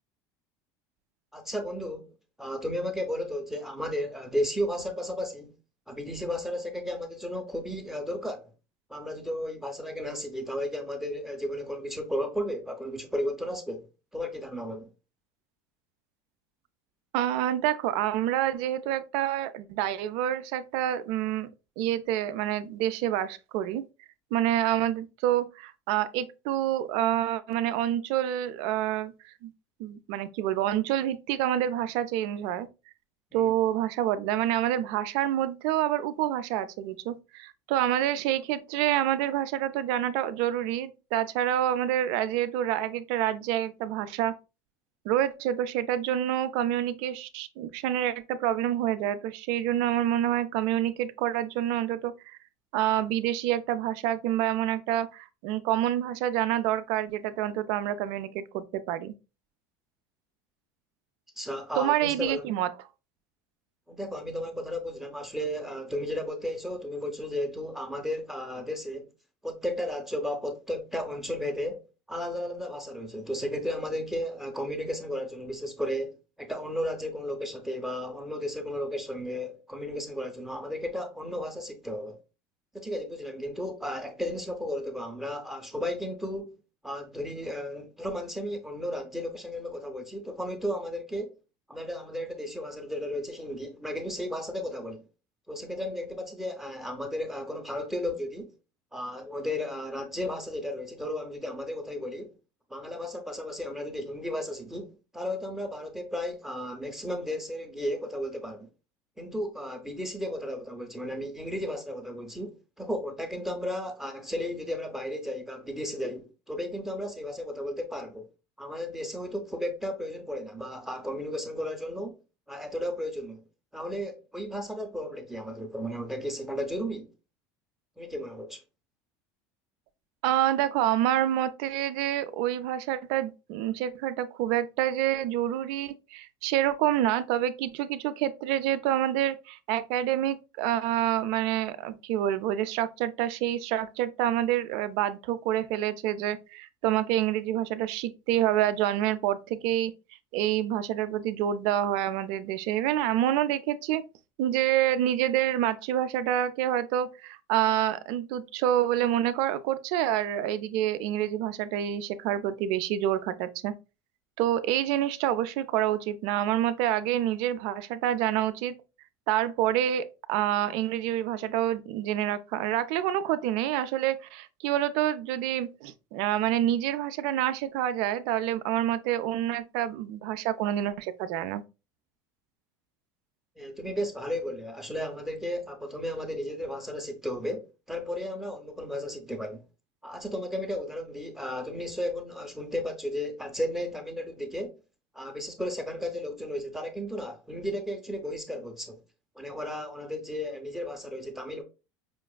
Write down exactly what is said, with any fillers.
আচ্ছা বন্ধু, আহ, তুমি আমাকে বলো তো যে আমাদের আহ, দেশীয় ভাষার পাশাপাশি আহ, বিদেশি ভাষাটা শেখা কি আমাদের জন্য খুবই আহ, দরকার? আমরা যদি ওই ভাষাটাকে না শিখি তাহলে কি আমাদের আহ, জীবনে কোনো কিছুর প্রভাব পড়বে বা কোনো কিছু পরিবর্তন আসবে? তোমার কি ধারণা বলো? আহ দেখো, আমরা যেহেতু একটা ডাইভার্স একটা উম ইয়েতে মানে দেশে বাস করি। মানে আমাদের তো আহ, একটু আহ, মানে অঞ্চল আহ, মানে কি বলবো, অঞ্চল ভিত্তিক আমাদের ভাষা চেঞ্জ হয়। তো হুম। ভাষা বদলায়, মানে আমাদের ভাষার মধ্যেও আবার উপভাষা আছে কিছু। তো আমাদের সেই ক্ষেত্রে আমাদের ভাষাটা তো জানাটা জরুরি। তাছাড়াও আমাদের আহ, যেহেতু রা- এক একটা রাজ্যে এক একটা ভাষা রয়েছে, তো সেটার জন্য কমিউনিকেশনের একটা প্রবলেম হয়ে যায়। তো সেই জন্য আমার মনে হয় কমিউনিকেট করার জন্য অন্তত আহ বিদেশি একটা ভাষা কিংবা এমন একটা কমন ভাষা জানা দরকার, যেটাতে অন্তত আমরা কমিউনিকেট করতে পারি। আচ্ছা, আহ, তোমার এই বুঝতে দিকে পারলাম। কি মত? দেখো, আমি তোমার কথাটা বুঝলাম আসলে। আহ, তুমি যেটা বলতে চাইছো, তুমি বলছো যেহেতু আমাদের আহ, দেশে প্রত্যেকটা রাজ্য বা প্রত্যেকটা অঞ্চল ভেদে আলাদা আলাদা ভাষা রয়েছে, তো সেক্ষেত্রে আমাদেরকে কমিউনিকেশন করার জন্য, বিশেষ করে একটা অন্য রাজ্যের কোনো লোকের সাথে বা অন্য দেশের কোনো লোকের সঙ্গে কমিউনিকেশন করার জন্য আমাদেরকে একটা অন্য ভাষা শিখতে হবে। তো ঠিক আছে, বুঝলাম, কিন্তু আহ, একটা জিনিস লক্ষ্য করে দেখো, আমরা আহ, সবাই কিন্তু আহ, ধরি আহ, ধরো মানছি আমি অন্য রাজ্যের লোকের সঙ্গে আমরা কথা বলছি, তখন হয়তো আমাদেরকে আমরা একটা- আমাদের একটা দেশীয় ভাষা যেটা রয়েছে হিন্দি, আমরা কিন্তু সেই ভাষাতে কথা বলি। তো সেক্ষেত্রে আমি দেখতে পাচ্ছি যে আহ, আমাদের আহ, কোনো ভারতীয় লোক যদি আহ ওদের আহ, রাজ্যের ভাষা যেটা রয়েছে, ধরো আমি যদি আমাদের কথাই বলি, বাংলা ভাষার পাশাপাশি আমরা যদি হিন্দি ভাষা শিখি, তাহলে হয়তো আমরা ভারতে প্রায় ম্যাক্সিমাম দেশে গিয়ে কথা বলতে পারবো। কিন্তু আহ, বিদেশি যে কথাটা কথা বলছি, মানে আমি ইংরেজি ভাষার কথা বলছি, দেখো ওটা কিন্তু আমরা অ্যাকচুয়ালি যদি আমরা বাইরে যাই বা বিদেশে যাই, তবেই কিন্তু আমরা সেই ভাষায় কথা বলতে পারবো। আমাদের দেশে হয়তো খুব একটা প্রয়োজন পড়ে না, বা কমিউনিকেশন করার জন্য আহ, এতটাও প্রয়োজন নয়। তাহলে ওই ভাষাটার প্রভাবটা কি আমাদের উপর, মানে ওটা কি শেখাটা জরুরি? তুমি কি মনে করছো? আহ দেখো, আমার মতে যে ওই ভাষাটা উম, শেখাটা খুব একটা যে জরুরি সেরকম না। তবে কিছু কিছু ক্ষেত্রে যেহেতু আমাদের একাডেমিক মানে কি বলবো, যে স্ট্রাকচারটা, সেই স্ট্রাকচারটা আমাদের আহ, বাধ্য করে ফেলেছে যে তোমাকে ইংরেজি ভাষাটা শিখতেই হবে। আর জন্মের পর থেকেই এই ভাষাটার প্রতি জোর দেওয়া হয় আমাদের দেশে। ইভেন এমনও দেখেছি যে নিজেদের মাতৃভাষাটাকে হয়তো আহ তুচ্ছ বলে মনে কর- করছে, আর এইদিকে ইংরেজি ভাষাটাই শেখার প্রতি বেশি জোর খাটাচ্ছে। তো এই জিনিসটা অবশ্যই করা উচিত না। আমার মতে আগে নিজের ভাষাটা জানা উচিত, তারপরে আহ ইংরেজি ওই ভাষাটাও জেনে রাখা রাখলে কোনো ক্ষতি নেই আসলে। কি বলতো, যদি আহ, মানে নিজের ভাষাটা না শেখা যায়, তাহলে আমার মতে অন্য একটা ভাষা কোনোদিনও শেখা যায় না। হ্যাঁ, তুমি বেশ ভালোই বললে। আসলে আমাদেরকে আহ, প্রথমে আমাদের নিজেদের ভাষাটা শিখতে হবে, তারপরে আমরা অন্য কোনো ভাষা শিখতে পারি। আচ্ছা, তোমাকে আমি একটা উদাহরণ দিই। আহ, তুমি নিশ্চয়ই এখন আহ, শুনতে পাচ্ছ যে আহ, চেন্নাই তামিলনাড়ুর দিকে আহ, বিশেষ করে সেখানকার যে লোকজন রয়েছে তারা কিন্তু না হিন্দিটাকে অ্যাকচুয়ালি বহিষ্কার করছে। মানে ওরা ওনাদের যে নিজের ভাষা রয়েছে তামিল,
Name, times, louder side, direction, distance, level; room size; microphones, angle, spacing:
voice 1, 1.3-2.1 2.4-5.6 5.9-8.5 8.9-13.9 14.1-14.9 33.3-33.5 61.4-62.5 63.9-69.1 69.4-82.2 82.7-86.6 86.8-91.3 91.7-95.0 95.5-98.5 98.9-102.4 102.7-108.7 109.2-118.3 118.6-122.2 122.5-123.4 123.7-127.1 128.0-128.6 183.6-189.6 190.0-194.8 195.1-199.0 199.4-201.6, left 1 dB, 5° right, 0.6 m, -34 dB
voice 2, 17.1-21.5 21.8-23.8 24.3-29.1 29.4-29.5 29.8-32.7 33.3-44.4 45.1-52.4 52.7-59.1 61.8-62.7 130.2-149.9 150.3-154.0 154.4-163.7 164.4-168.7 169.3-181.6, right 12 dB, 70° right, 0.4 m, -27 dB
5.1 x 2.4 x 2.2 m
supercardioid pair, 110°, 9 cm